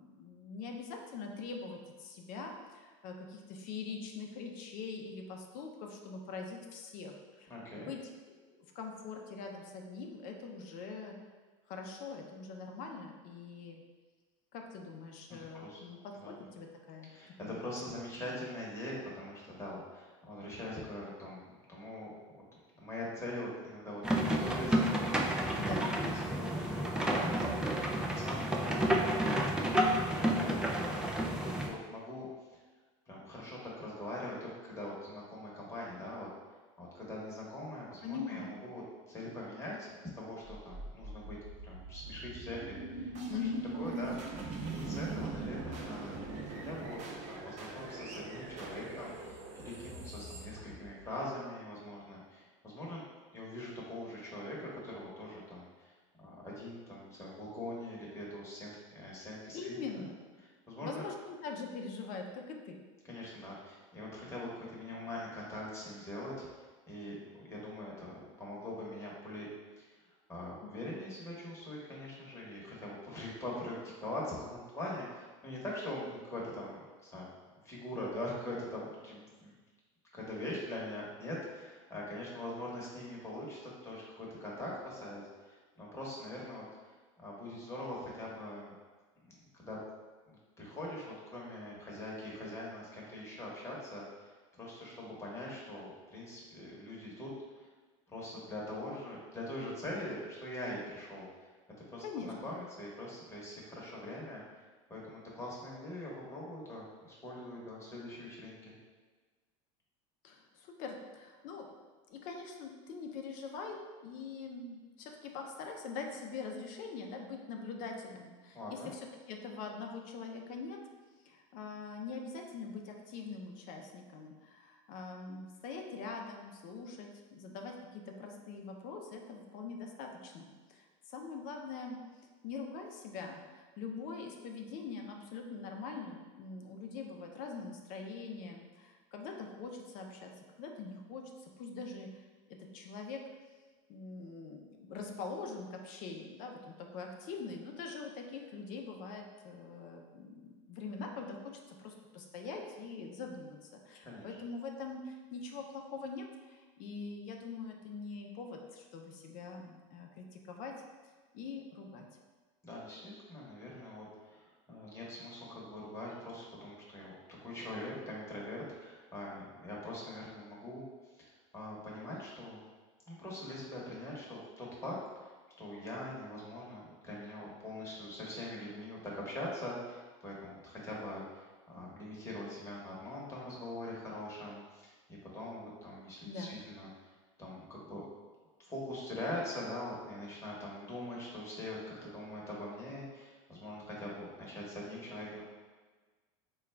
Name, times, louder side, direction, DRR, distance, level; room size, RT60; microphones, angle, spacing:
voice 1, 0.0-8.0 8.3-11.2 11.7-13.8 14.5-17.6 25.6-25.9 38.0-38.6 43.3-43.6 59.5-60.2 60.8-62.8 70.6-70.9 102.0-102.5 110.2-111.8 112.1-120.8 121.2-132.0 132.4-142.2 142.5-143.2 143.9-160.7 161.3-162.1 186.2-186.5, left 4 dB, 55° left, 2 dB, 0.5 m, -43 dB
voice 2, 7.5-7.9 15.6-15.8 16.2-16.3 17.1-22.1 22.7-25.6 26.0-29.3 29.9-32.3 33.1-36.3 36.8-41.4 41.6-43.1 43.8-44.3 44.6-46.2 46.4-53.0 53.3-54.6 54.8-55.9 56.2-60.0 60.7-61.0 63.1-69.5 69.8-77.3 77.6-79.5 80.1-86.7 87.2-88.7 89.5-89.8 90.3-94.3 94.6-97.7 98.1-101.5 101.9-104.4 104.9-108.7 118.5-118.9 154.0-154.3 162.6-167.1 167.4-170.8 171.2-172.6 173.1-174.9 175.2-175.3 175.6-187.1 187.4-188.1 188.6-195.4, left 1 dB, 15° left, -4 dB, 1.0 m, -43 dB
sound 1, 24.0-31.7, right 1 dB, 5° right, 0.3 m, -31 dB
sound 2, 40.4-51.5, right 3 dB, 45° right, 0.6 m, -42 dB
3.7 x 2.3 x 3.3 m, 1.4 s
supercardioid pair, 115°, 17 cm